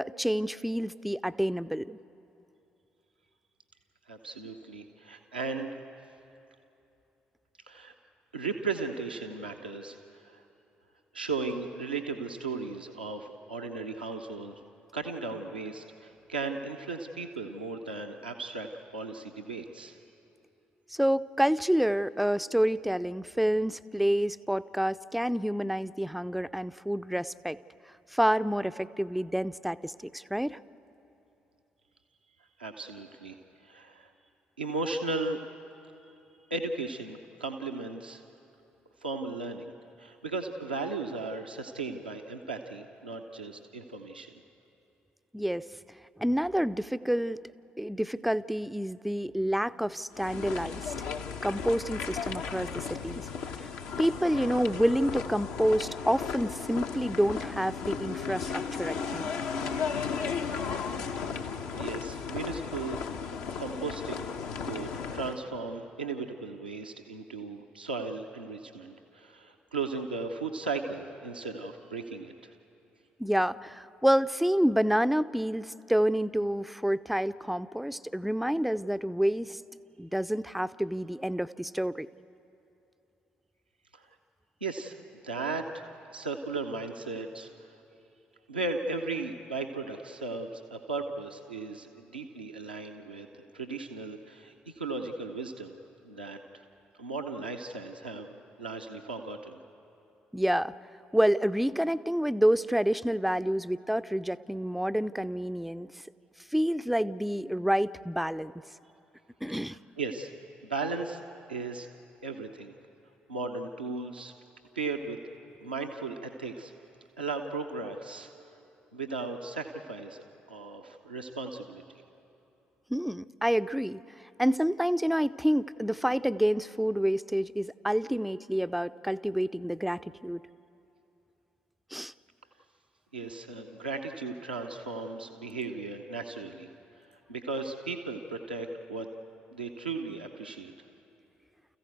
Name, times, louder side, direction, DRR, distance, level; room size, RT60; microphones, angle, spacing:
voice 1, 0.0-2.0 20.9-27.6 28.1-30.6 45.3-45.6 46.2-47.4 47.8-51.1 51.4-53.3 53.6-53.7 54.0-59.3 73.2-79.6 80.0-82.1 100.3-100.7 101.1-105.9 106.5-108.5 109.4-109.8 122.9-124.0 124.4-130.4 131.9-132.1, equal, ahead, 14 dB, 0.5 m, -28 dB
voice 2, 4.1-5.7 7.6-7.9 8.3-10.4 11.1-14.5 14.9-20.0 32.6-33.4 33.6-34.1 34.6-35.4 36.5-38.2 39.0-39.7 40.0-44.3 61.8-63.0 63.6-64.3 64.7-72.6 83.9-84.1 84.6-87.8 88.5-95.8 96.0-96.6 97.0-99.6 109.6-110.3 110.6-111.2 111.5-111.9 112.2-112.7 113.3-114.3 114.8-115.2 115.6-116.7 117.2-118.3 118.9-120.2 120.5-122.0 133.1-136.7 137.0-139.1 139.5-140.7, right 3 dB, 90° right, 2 dB, 0.7 m, -36 dB
sound 1, 50.2-65.4, left 6 dB, 65° left, 0.9 m, -35 dB
29.5 x 15.0 x 8.1 m, 2.9 s
figure-of-eight pair, 45°, 5 cm